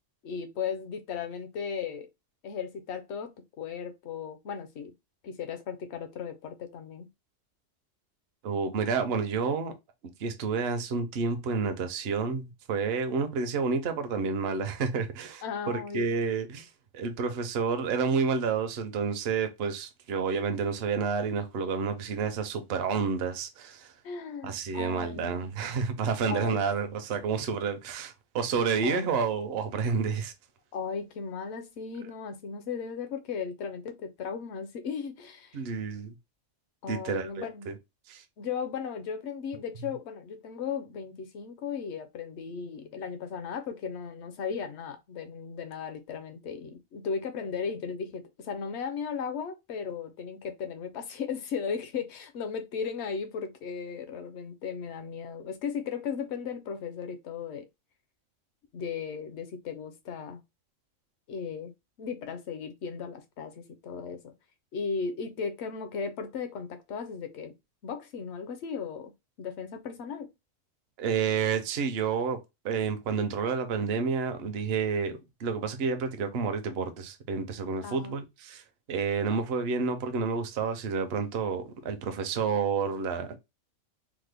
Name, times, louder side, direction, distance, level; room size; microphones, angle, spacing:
voice 1, 0.2-2.1 2.4-3.3 3.6-4.9 5.2-7.1 15.4-16.1 24.0-25.4 26.3-26.6 28.8-29.1 30.7-35.6 36.8-37.7 38.4-57.7 58.7-60.4 61.3-64.3 64.7-67.5 67.8-69.1 69.4-70.3 77.8-78.2, left 6 dB, 65° left, 0.9 m, -36 dB
voice 2, 8.4-9.7 10.2-16.7 16.9-23.9 24.4-30.3 35.5-36.1 36.9-37.7 38.1-38.2 71.0-72.4 72.6-78.6 78.9-83.4, right 5 dB, 60° right, 0.8 m, -30 dB
3.6 x 2.0 x 3.3 m
omnidirectional pair, 1.3 m